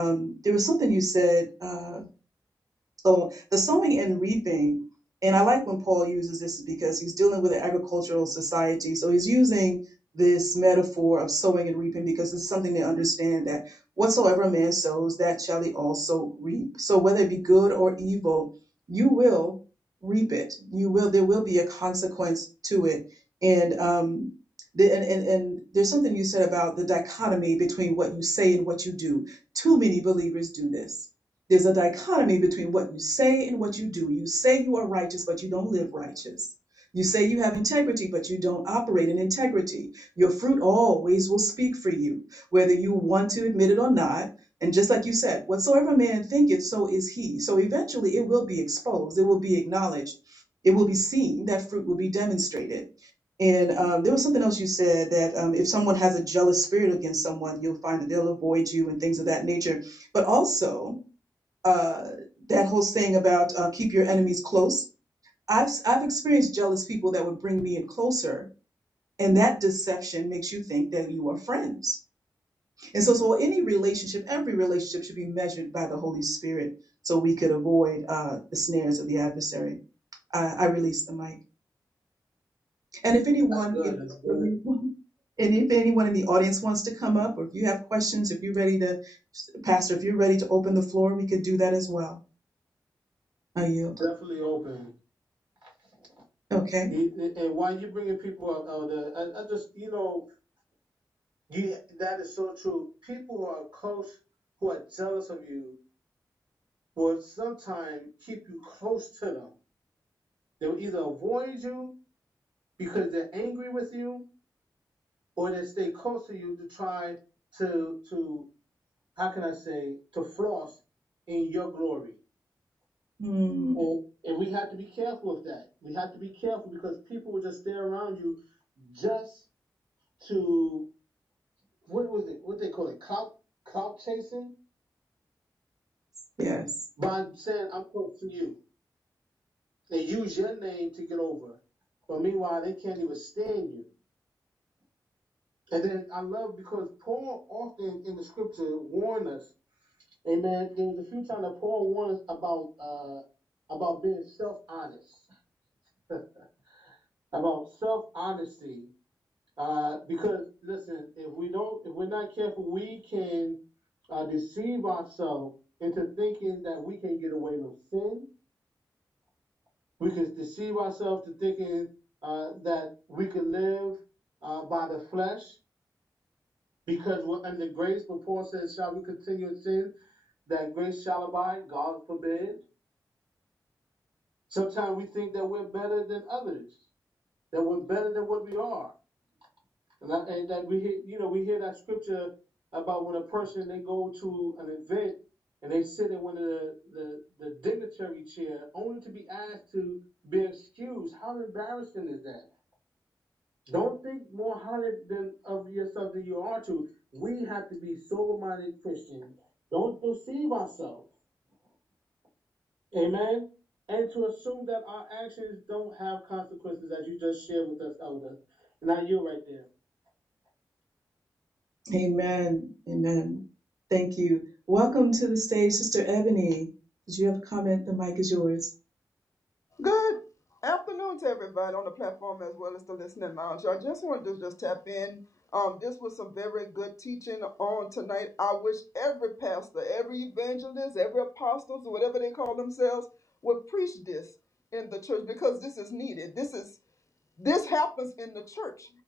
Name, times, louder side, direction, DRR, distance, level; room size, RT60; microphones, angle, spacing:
voice 1, 0.0-2.1 3.0-4.8 5.2-9.8 10.1-18.5 18.9-19.5 20.0-23.0 23.4-24.3 24.7-31.0 31.5-36.4 36.9-44.3 44.6-52.8 53.4-61.0 61.6-64.8 65.5-68.4 69.2-72.0 72.8-76.7 77.0-79.8 80.3-81.3 83.0-83.8 84.3-84.9 85.4-92.2 93.5-93.9 96.5-96.9 123.2-123.8 136.4-136.7 221.8-223.4 223.9-224.4 224.7-226.7 227.1-228.7, right 1 dB, 50° right, 3 dB, 0.7 m, -24 dB
voice 2, 83.7-84.5 94.0-94.9 96.9-100.2 101.5-104.1 104.6-105.7 107.0-109.5 110.6-111.9 112.8-114.2 115.4-117.1 117.5-118.4 119.2-120.7 121.3-122.1 123.7-128.3 128.8-129.4 130.2-130.8 131.9-133.3 133.6-134.5 137.0-138.5 139.9-141.5 142.1-143.9 145.7-149.4 150.2-153.2 153.7-155.0 156.1-156.4 156.7-156.9 157.3-158.9 159.6-163.5 164.1-165.5 165.8-168.2 170.0-171.9 172.2-174.0 174.4-175.5 176.9-179.9 180.5-182.6 184.5-186.6 187.5-188.9 190.0-192.3 192.7-195.1 195.6-199.9 200.2-202.4 203.7-206.8 207.1-209.3 209.7-211.0 212.9-213.4 213.9-218.3 218.8-219.6, equal, 75° right, -4 dB, 1.5 m, -32 dB
voice 3, 229.8-230.2 230.6-235.2 235.5-243.1 243.4-244.3 244.7-246.7 247.4-248.9, left 2 dB, 40° left, 8 dB, 0.4 m, -31 dB
2.8 x 2.1 x 2.5 m, 0.32 s
cardioid pair, 45°, 8 cm